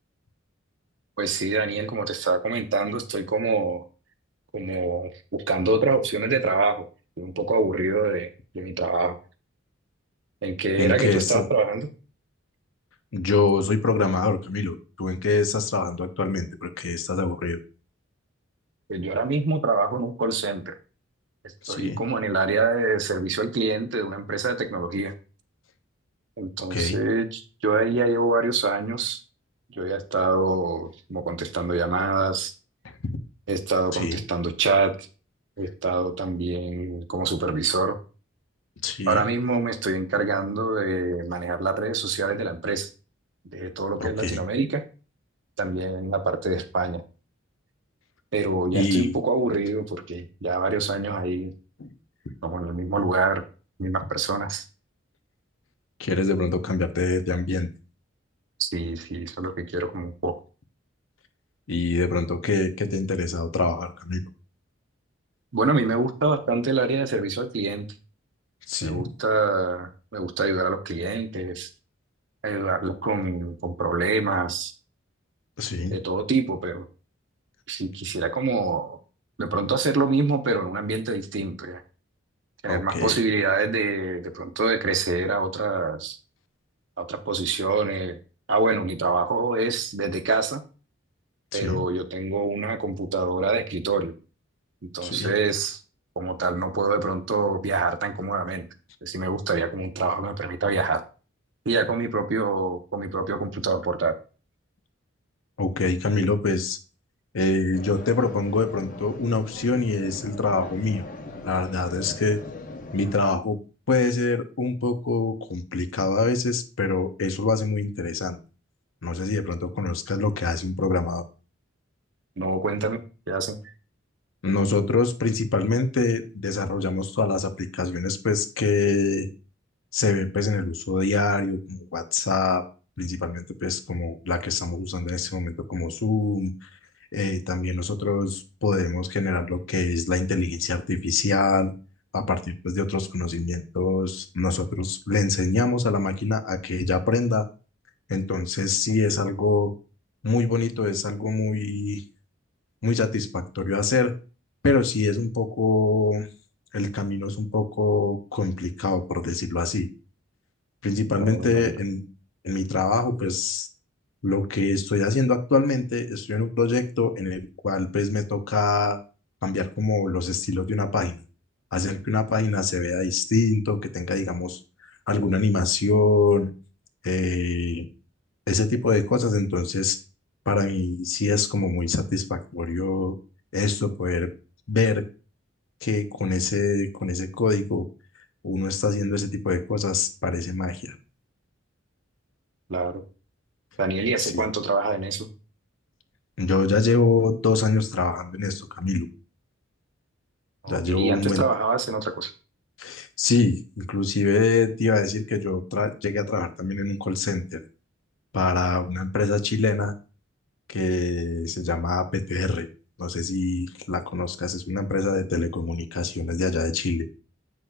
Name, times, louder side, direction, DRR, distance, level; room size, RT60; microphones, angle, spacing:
voice 1, 1.2-3.8 4.5-5.1 5.5-6.8 7.2-8.3 8.5-9.2 10.4-11.9 18.9-20.7 21.7-25.1 26.4-29.2 29.7-32.5 33.5-35.1 35.6-38.0 39.1-42.9 43.5-44.8 45.6-47.0 48.3-51.5 52.4-53.4 53.8-54.6 58.6-60.3 65.5-67.9 68.8-71.7 72.4-74.7 75.9-76.8 77.7-79.0 79.4-81.8 82.6-86.2 87.0-88.2 88.5-90.6 91.5-94.1 94.9-95.8 96.2-98.6 99.0-101.0 101.7-104.1 122.4-123.0 123.3-123.6 161.2-161.7 192.7-193.0 193.8-195.3 200.6-202.3, right 3 dB, 65° right, 8 dB, 0.7 m, -25 dB
voice 2, 10.8-11.5 13.1-17.6 21.6-22.0 26.7-27.0 32.8-33.2 33.9-34.2 38.8-39.2 44.0-44.4 48.7-49.2 51.8-51.9 52.3-52.4 56.0-57.7 61.7-64.2 68.7-69.1 75.6-76.0 82.7-83.2 91.5-91.8 95.0-95.3 105.6-106.8 107.3-111.0 111.4-112.4 112.9-113.6 113.9-118.4 119.0-121.3 124.4-129.3 129.9-132.6 133.0-136.7 137.1-141.7 142.1-147.5 148.1-149.7 150.2-152.0 152.8-154.1 154.6-156.3 156.7-159.9 160.8-162.0 162.4-163.7 164.2-169.0 169.4-171.2 171.7-174.6 175.1-176.5 177.0-177.9 178.5-180.0 180.5-183.1 183.5-184.3 184.7-185.1 185.8-187.9 188.4-191.0 194.2-194.4 196.4-199.1 200.7-201.4 202.8-207.6 208.3-209.9 210.7-212.7 213.0-217.1, left 3 dB, 85° left, 9 dB, 0.7 m, -24 dB
sound 1, 107.7-113.2, left 2 dB, 40° left, 0.7 m, -39 dB
8.0 x 6.2 x 2.3 m, 0.34 s
head